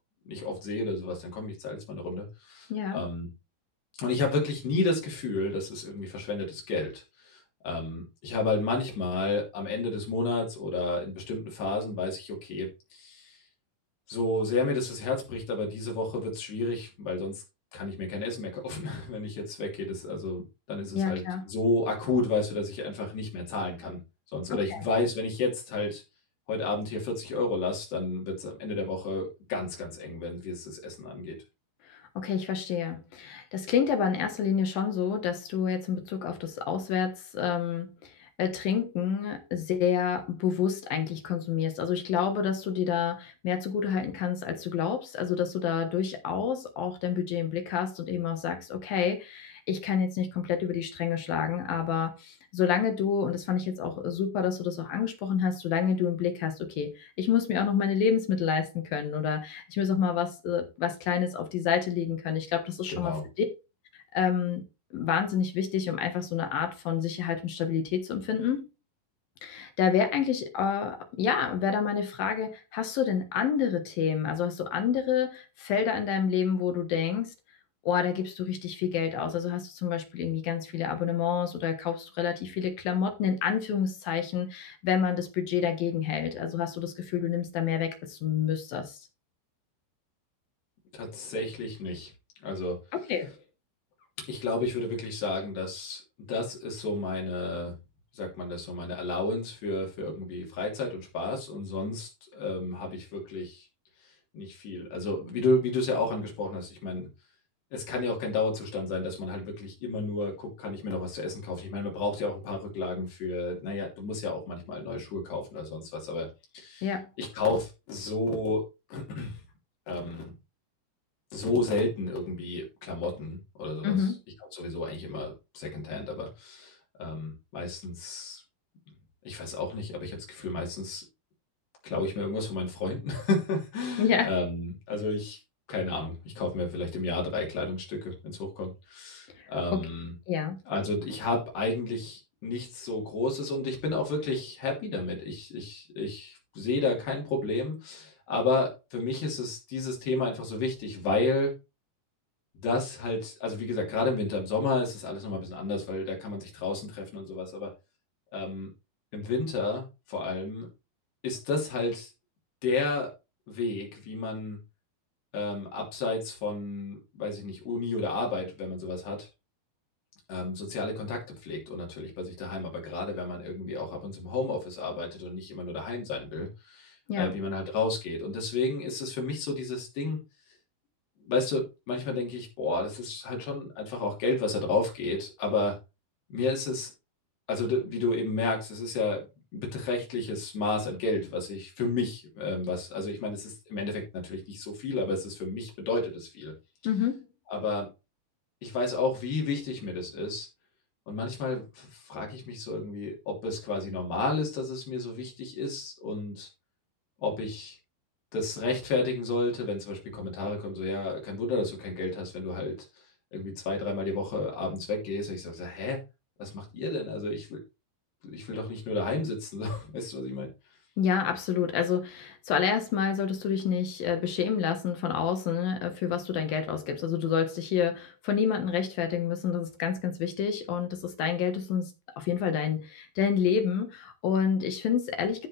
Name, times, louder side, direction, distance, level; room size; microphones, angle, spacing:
voice 1, 0.3-3.3 4.0-13.4 14.1-17.3 17.7-24.0 24.3-26.0 26.5-31.4 62.9-63.3 90.9-92.1 92.4-92.8 94.3-96.0 96.3-97.8 98.1-103.7 104.3-107.1 107.7-116.3 116.5-116.9 117.2-118.6 118.9-119.4 119.9-120.3 121.3-124.0 124.5-128.4 129.3-131.0 131.8-135.4 135.7-140.1 140.7-151.5 152.6-157.7 158.3-158.7 159.1-160.7 161.2-162.1 162.6-163.1 163.5-164.6 165.3-169.3 170.3-180.2 181.2-185.8 186.3-186.9 187.5-196.5 197.5-197.9 198.6-200.5 201.1-206.5 207.2-207.8 208.3-212.8 213.3-216.0 216.4-217.6 218.2-220.5, left 3 dB, 85° left, 5.3 m, -31 dB
voice 2, 2.7-3.0 20.9-21.4 24.5-24.8 31.9-63.1 64.1-64.6 64.9-68.7 69.4-77.3 77.9-89.0 93.1-93.4 116.8-117.1 123.8-124.2 134.0-134.3 139.4-139.8 140.3-140.6 177.1-177.3 196.8-197.3 221.0-231.9 232.2-235.5, left 8 dB, 65° left, 3.0 m, -28 dB
13.5 x 5.5 x 3.4 m
omnidirectional pair, 4.7 m